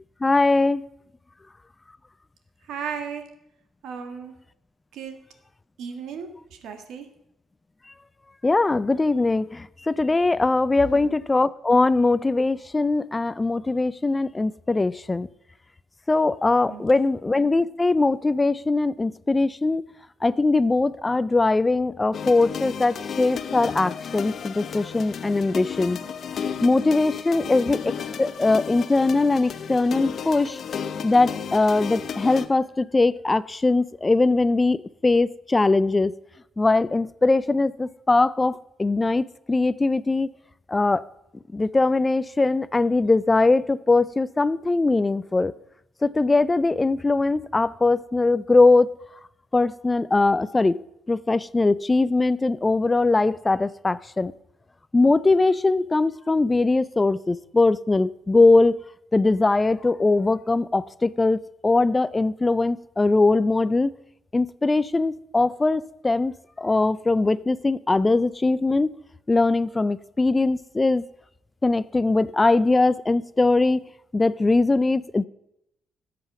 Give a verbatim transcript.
Hi. Hi, um, good evening, should I say? Yeah, good evening. So today uh, we are going to talk on motivation, uh, motivation and inspiration. So uh, when Okay. when we say motivation and inspiration, I think they both are driving uh, forces that shapes our actions, decision, and ambitions. Motivation is the ex- uh, internal and external push that uh, that help us to take actions even when we face challenges, while inspiration is the spark of ignites creativity, uh, determination, and the desire to pursue something meaningful. So together they influence our personal growth, personal uh, sorry professional achievement, and overall life satisfaction. Motivation comes from various sources: personal goal, the desire to overcome obstacles, or the influence a role model. Inspiration offers stems uh, from witnessing others' achievement, learning from experiences, connecting with ideas and story that resonates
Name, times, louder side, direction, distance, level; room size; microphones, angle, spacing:
voice 1, 0.2-0.8 8.4-15.3 16.1-19.8 20.2-26.0 26.6-30.6 31.0-36.1 36.6-40.3 40.7-41.0 41.5-45.5 46.0-48.9 49.5-50.8 51.1-54.3 54.9-58.8 59.1-63.9 64.3-68.9 69.3-71.0 71.6-73.8 74.1-75.3, left 3 dB, 20° left, 0.4 m, -21 dB
voice 2, 2.7-3.3 3.8-4.3 4.9-5.2 5.8-7.1 10.8-11.1 16.7-17.1, right 6 dB, 80° right, 1.6 m, -35 dB
sound 1, 22.1-32.5, left 7 dB, 60° left, 0.9 m, -33 dB
12.5 x 7.7 x 5.9 m
cardioid pair, 90°, 0 cm